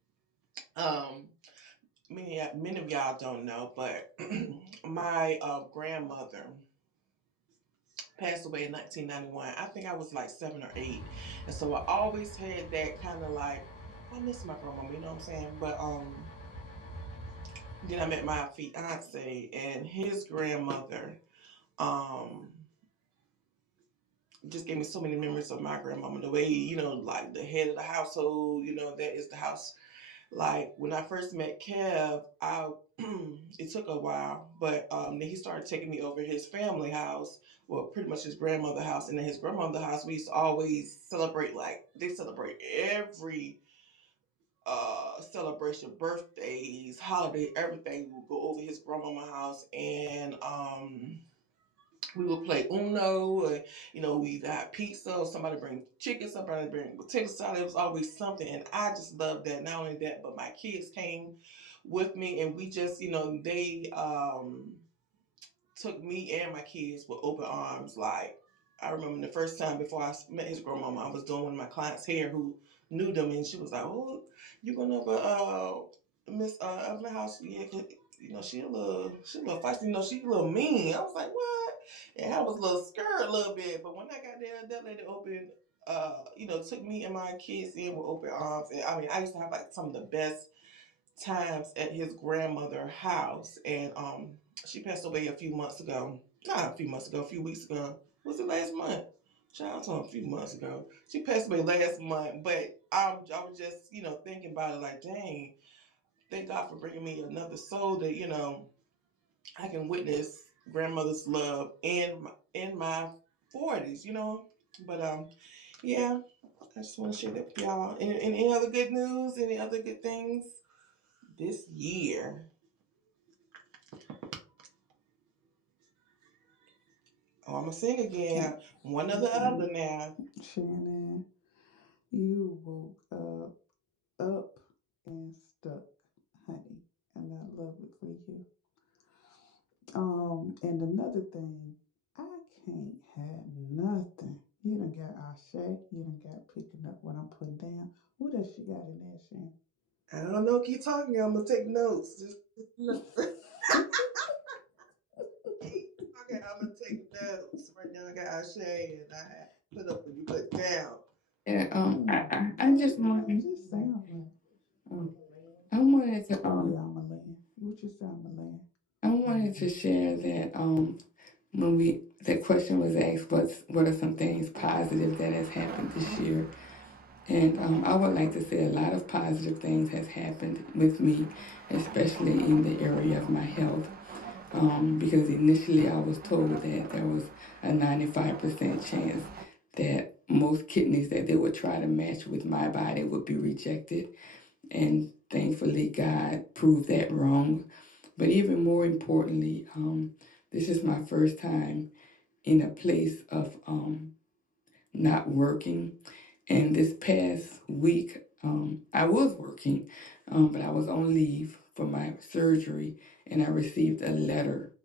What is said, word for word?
Um, many many of y'all don't know, but my uh, grandmother passed away in nineteen ninety-one. I think I was like seven or eight, and so I always had that kind of like, I miss my grandma, you know what I'm saying? But um, then I met my fiance and his grandmother. Um, just gave me so many memories of my grandmama. The way, you know, like the head of the household, you know, that is the house. Like when I first met Kev, I it took a while, but um, then he started taking me over his family house, well, pretty much his grandmother's house, and then his grandmother's house. We used to always celebrate, like they celebrate every uh celebration, birthdays, holiday, everything. We would go over his grandmama's house, and um. we would play Uno, or, you know, we got pizza, or somebody bring chicken, somebody bring potato salad. It was always something, and I just loved that. Not only that, but my kids came with me, and we just, you know, they um, took me and my kids with open arms. Like, I remember the first time before I met his grandmama, I was doing one of my clients' hair who knew them, and she was like, "Oh, you going over uh, Miss uh, Evelyn house? Yeah, you know, she a little, she a little feisty, you know, she a little mean." I was like, "What?" And I was a little scared a little bit, but when I got there, that lady opened, uh, you know, took me and my kids in with open arms. And I mean, I used to have like some of the best times at his grandmother's house. And um, she passed away a few months ago. Not a few months ago, a few weeks ago. Was it last month? Child, a few months ago. She passed away last month, but I, I was just, you know, thinking about it like, dang, thank God for bringing me another soul that, you know, I can witness grandmother's love in my, in my forties, you know. But um, yeah, I just want to share that with y'all. And, and any other good news? Any other good things this year? Oh, I'm gonna sing again. One or the other now. Shannon, you woke up, up and stuck, honey, and I love it for you. Um, and another thing, I can't have nothing. You done got Ashe. You done got picking up what I'm putting down. Who does she got in there, Shan? I don't know. Keep talking. I'm gonna take notes. Just okay, I'm gonna take notes. Right now, I got Ashe, and I put up what you put down. Yeah. Um. I. I, I just wanted. Just saying. Um. I wanted to. Um. Yeah, I'm a land. What you say, I'm a land? I wanted to share that um, when we that question was asked, what's what are some things positive that has happened this year? And um, I would like to say a lot of positive things has happened with me, especially in the area of my health. Um, because initially I was told that there was a ninety-five percent chance that most kidneys that they would try to match with my body would be rejected. And thankfully, God proved that wrong. But even more importantly, um, this is my first time in a place of um, not working. And this past week, um, I was working, um, but I was on leave for my surgery, and I received a letter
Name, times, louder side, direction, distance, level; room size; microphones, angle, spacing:
voice 1, 0.8-1.7 2.1-6.6 8.2-13.6 14.1-16.3 17.8-22.6 24.4-43.5 44.7-51.2 52.0-64.8 65.8-68.3 68.8-72.5 72.9-75.9 76.3-77.8 78.2-85.5 85.9-90.3 90.6-90.9 91.2-96.2 96.4-97.9 98.2-99.0 99.5-105.8 106.3-108.7 109.5-110.4 110.7-113.1 113.5-114.4 114.8-116.2 116.8-120.5 121.4-122.4 124.1-124.2 127.5-128.5 128.8-130.1 150.1-152.3 152.8-153.2 153.6-154.3 155.6-155.7 156.3-156.5 156.8-157.4 157.8-159.4 159.7-161.0, right 5 dB, 85° right, 0.5 m, -34 dB
ar condicionado fuleiro, 10.7-18.4, equal, 70° left, 1.1 m, -45 dB
voice 2, 129.1-129.7 130.4-131.2 131.6-133.5 134.2-134.4 135.1-135.3 135.6-135.8 136.4-136.8 137.2-138.4 139.1-139.6 139.9-141.7 142.1-144.4 144.6-147.9 148.2-149.5 152.9-153.0 153.4-154.1 155.2-157.0 161.8-162.4 162.7-164.3 165.0-165.7 166.4-168.6 169.2-169.7, left 6 dB, 85° left, 0.5 m, -37 dB
voice 3, 161.5-163.8 164.1-164.2 164.9-165.1 165.7-166.7 169.0-176.8 177.3-194.4 194.7-200.1 200.5-201.8 202.4-204.1 204.9-208.2 208.4-214.7, left 1 dB, 25° left, 0.7 m, -28 dB
sound 1, 174.5-189.5, right 5 dB, 30° right, 0.4 m, -44 dB
2.7 x 2.1 x 2.3 m
cardioid pair, 90°, 30 cm